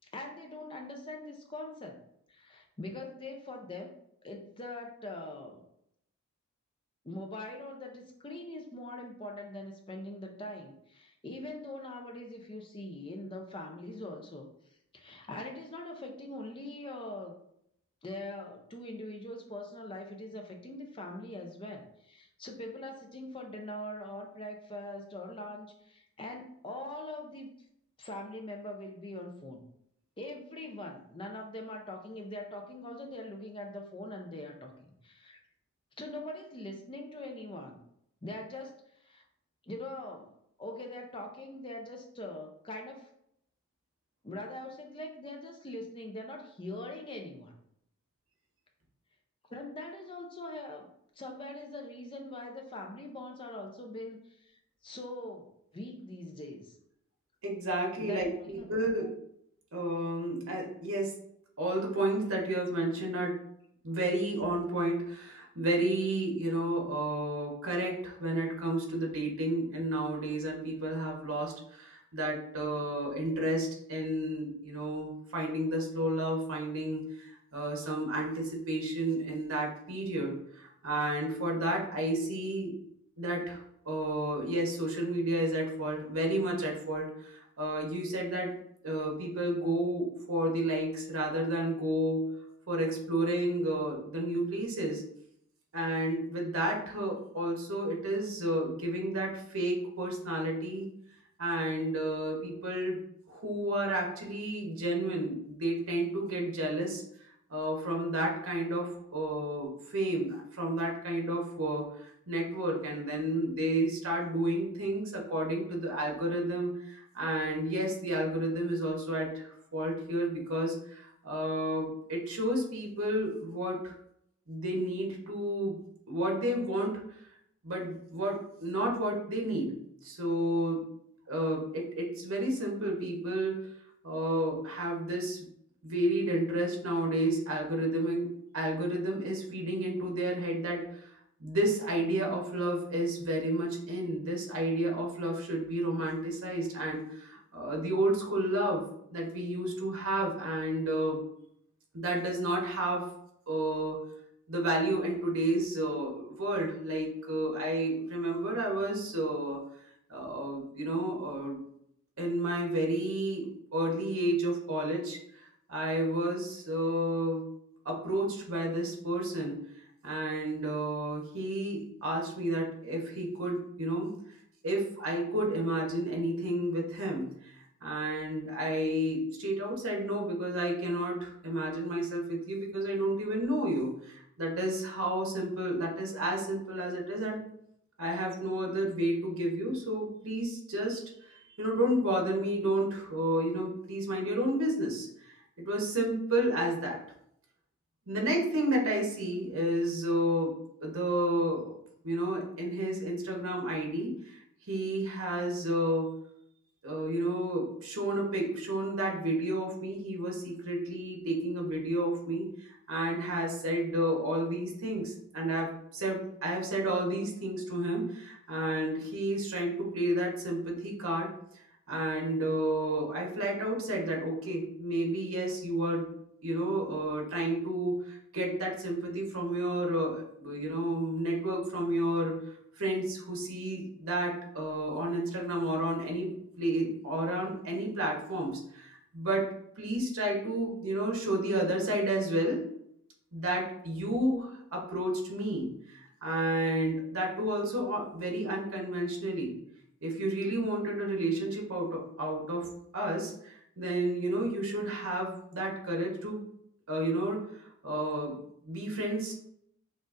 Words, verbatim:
and they don't understand this concept, because they, for them, it's that uh, mobile or that screen is more important than spending the time. Even though nowadays, if you see in the families also, and it is not affecting only uh, their two individuals personal life, it is affecting the family as well. So people are sitting for dinner or breakfast or lunch, and all of the family member will be on phone. Everyone, none of them are talking. If they are talking also, they are looking at the phone and they are talking. So nobody is listening to anyone. They are just, you know, okay, they are talking, they are just uh, kind of, rather I would say, like they are just listening, they're not hearing anyone. And that is also uh, somewhere is the reason why the family bonds are also been so weak these days. Exactly, That like people, um, uh, yes, all the points that you have mentioned are very on point, very, you know, uh, correct when it comes to the dating and nowadays, and people have lost that uh, interest in, you know, finding the slow love, finding uh, some anticipation in that period. And for that, I see that, uh, yes, social media is at fault, very much at fault. Uh, you said that uh, people go for the likes rather than go for exploring uh, the new places. And with that, uh, also it is uh, giving that fake personality. And uh, people who are actually genuine, they tend to get jealous uh, from that kind of uh, fame, from that kind of uh, network, and then they start doing things according to the algorithm. And yes, the algorithm is also at fault here, because uh, it shows people what they need to, what they want, but what, not what they need. So uh, it, it's very simple. People uh, have this varied interest nowadays. Algorithm algorithm is feeding into their head that this idea of love is very much in, this idea of love should be romanticized, and uh, the old school love that we used to have, and uh, that does not have uh, the value in today's uh, world. Like uh, I remember I was uh, uh, you know uh, in my very early age of college, I was uh, approached by this person, and uh, he asked me that if he could, you know, if I could imagine anything with him. And I straight out said no, because I cannot imagine myself with you, because I don't even know you. That is how simple, that is as simple as it is, and I have no other way to give you. So please just, you know, don't bother me, don't uh, you know, please mind your own business. It was simple as that. The next thing that I see is uh, the, you know, in his Instagram ID, he has uh, uh, you know, shown a pic, shown that video of me. He was secretly taking a video of me, and has said uh, all these things, and i've said I have said all these things to him, and he is trying to play that sympathy card. And uh, I flat out said that okay, maybe yes, you are, you know, uh, trying to get that sympathy from your uh, you know, network, from your friends who see that uh, on Instagram or on any play or on any platforms. But please try to, you know, show the other side as well, that you approached me, and that too also uh, very unconventionally. If you really wanted a relationship out of, out of us, then, you know, you should have that courage to uh, you know uh, be friends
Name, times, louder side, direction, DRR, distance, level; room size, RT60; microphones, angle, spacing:
voice 1, 0.1-2.0 2.3-3.9 4.2-5.6 7.0-14.5 14.9-17.4 18.0-27.5 28.0-29.6 30.2-35.4 36.0-37.8 38.2-39.2 39.6-40.3 40.6-43.1 44.2-47.5 49.5-50.9 51.2-56.8 58.0-58.7, left 1 dB, 25° left, 2 dB, 0.5 m, -42 dB
voice 2, 57.4-59.1 59.7-61.1 61.6-63.4 63.8-82.8 83.2-88.5 88.8-92.3 92.7-95.0 95.7-100.8 101.4-103.0 103.3-107.0 107.5-124.0 124.5-125.8 126.1-127.0 127.6-129.7 130.0-130.9 131.3-133.6 134.0-135.5 135.8-141.1 141.4-148.8 149.1-151.2 151.9-153.0 153.5-154.0 154.5-159.6 160.1-161.6 162.2-167.5 167.8-169.7 170.0-174.1 174.6-187.4 188.0-197.0 198.1-201.7 202.0-204.4 204.7-206.1 206.8-221.3 221.9-226.1 226.4-232.4 232.8-239.5 239.8-242.7 243.3-249.6 250.0-252.7 252.9-256.4 256.9-258.4 258.6-259.3, right 1 dB, 75° right, 1 dB, 1.2 m, -31 dB
6.2 x 2.5 x 2.5 m, 0.72 s
head